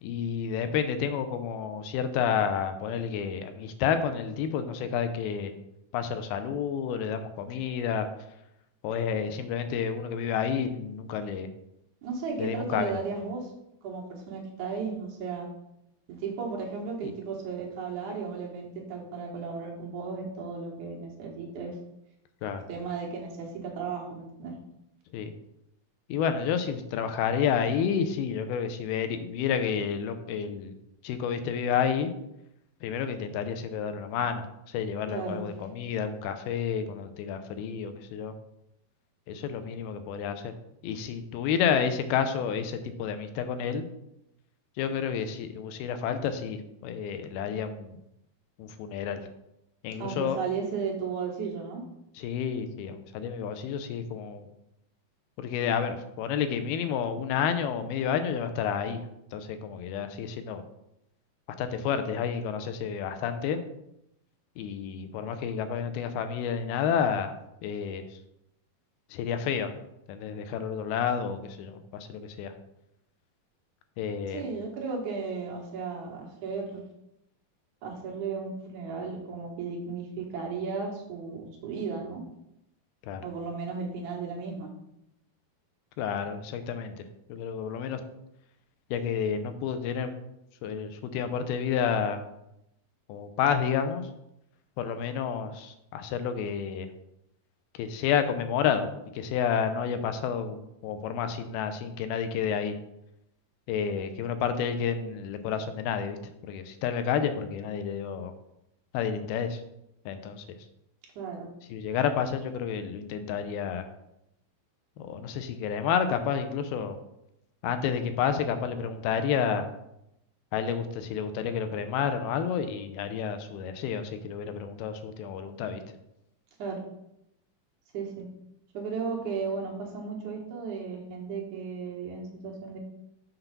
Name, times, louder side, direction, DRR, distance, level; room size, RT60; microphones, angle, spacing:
voice 1, 0.0-5.5 5.9-8.1 8.8-11.5 12.4-13.0 17.0-17.1 22.4-22.6 25.1-25.3 26.1-30.8 31.0-32.1 32.8-38.3 39.3-40.5 40.8-43.8 44.8-48.0 48.6-49.2 49.8-50.4 52.2-54.5 55.4-59.0 59.3-60.6 61.6-63.6 64.6-67.3 67.6-68.2 69.1-69.7 70.1-72.5 74.0-74.4 83.0-83.2 86.0-87.0 87.3-88.0 88.9-90.1 90.6-92.2 93.1-94.1 94.8-96.9 97.7-98.9 99.2-102.8 103.7-106.2 106.4-108.3 108.9-109.6 110.1-110.5 111.7-113.9 115.0-117.0 117.6-119.7 120.5-125.8, left 7 dB, 90° left, 9 dB, 2.5 m, -30 dB
voice 2, 12.0-13.5 13.8-15.5 16.1-21.7 22.7-24.5 35.1-35.4 50.0-51.8 74.3-76.8 77.8-82.2 83.2-84.7 111.2-111.5 126.6-126.8 127.9-128.2 128.7-132.8, right 5 dB, 65° right, -1 dB, 2.4 m, -35 dB
6.7 x 3.9 x 5.9 m, 0.82 s
omnidirectional pair, 4.4 m